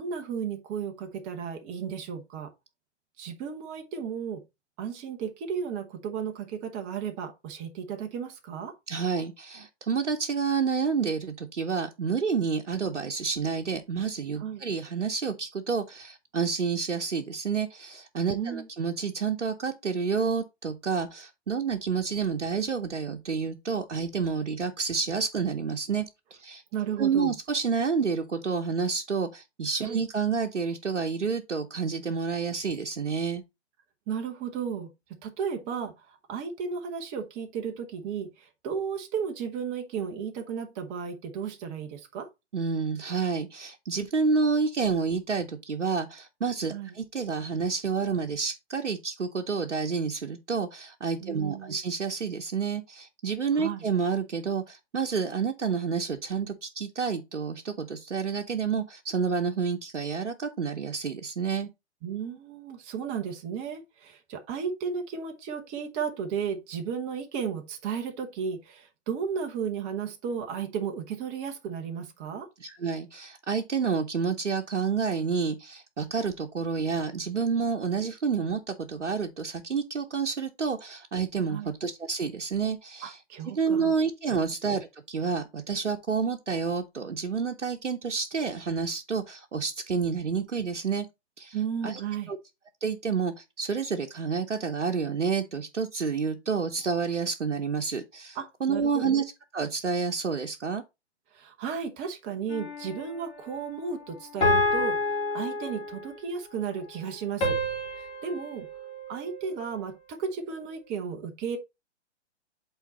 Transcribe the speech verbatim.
どんな風に声をかけたらいいんでしょうか？自分も相手も安心できるような言葉のかけ方があれば教えていただけますか？はい。友達が悩んでいるときは、無理にアドバイスしないで、まずゆっはい。くり話を聞くと安心しやすいですね。あなたのうん。気持ちちゃんとわかってるよとか、どんな気持ちでも大丈夫だよって言うと、相手もリラックスしやすくなりますね。なる自分もほど。少し悩んでいることを話すと、一緒はい。に考えている人がいると感じてもらいやすいですね。なるほど。じゃ、例えば、相手の話を聞いてる時に、どうしても自分の意見を言いたくなった場合ってどうしたらいいですか？うん、はい。自分の意見を言いたいときは、まずはい。相手が話し終わるまでしっかり聞くことを大事にすると、相手も安おお、心しやすいですね。自分の意はい。見もあるけど、まずあなたの話をちゃんと聞きたいと一言伝えるだけでも、その場の雰囲気が柔らかくなりやすいですね。うーん、そうなんですね。じゃあ、相手の気持ちを聞いた後で自分の意見を伝えるとき、どんな風に話すと相手も受け取りやすくなりますか？はい。相手の気持ちや考えに分かるところや、自分も同じふうに思ったことがあると先に共感すると、相手もはい。ほっとしやすいですね。あ、自分共感。の意見を伝えるときは、私はこう思ったよと自分の体験として話すと押し付けになりにくいですね。うん、相手はい。と違っていても、それぞれ考え方があるよねと一つ言うと伝わりやすくなります。あ、こなるほど。の話し方は伝えやすそうですか？はい、確かに自分はこう思うと伝えると、相手に届きやすくなる気がします。でも、相手が全く自分の意見を受け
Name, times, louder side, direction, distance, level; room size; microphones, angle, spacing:
voice 1, 0.0-2.5 3.2-4.4 4.8-8.7 14.4-14.6 18.3-18.7 26.7-27.3 29.8-30.0 34.1-34.9 35.2-42.3 46.7-46.9 51.2-51.8 53.5-53.8 62.0-72.5 81.5-81.7 83.0-83.9 84.3-84.5 91.5-92.3 98.3-99.2 101.3-107.6 108.0-108.7 109.1-111.6, right 7 dB, 20° right, 1.0 m, -34 dB
voice 2, 8.9-26.1 26.4-26.6 27.0-33.4 42.5-61.7 72.6-83.2 83.4-91.1 91.4-91.6 91.8-92.0 92.3-92.4 92.8-99.3 99.5-100.8, right 5 dB, 80° right, 0.9 m, -29 dB
sound 1, 102.5-103.2 104.4-106.2 107.4-109.8, left 1 dB, 15° left, 2.7 m, -29 dB
8.2 x 3.9 x 4.0 m
figure-of-eight pair, 130°, 36 cm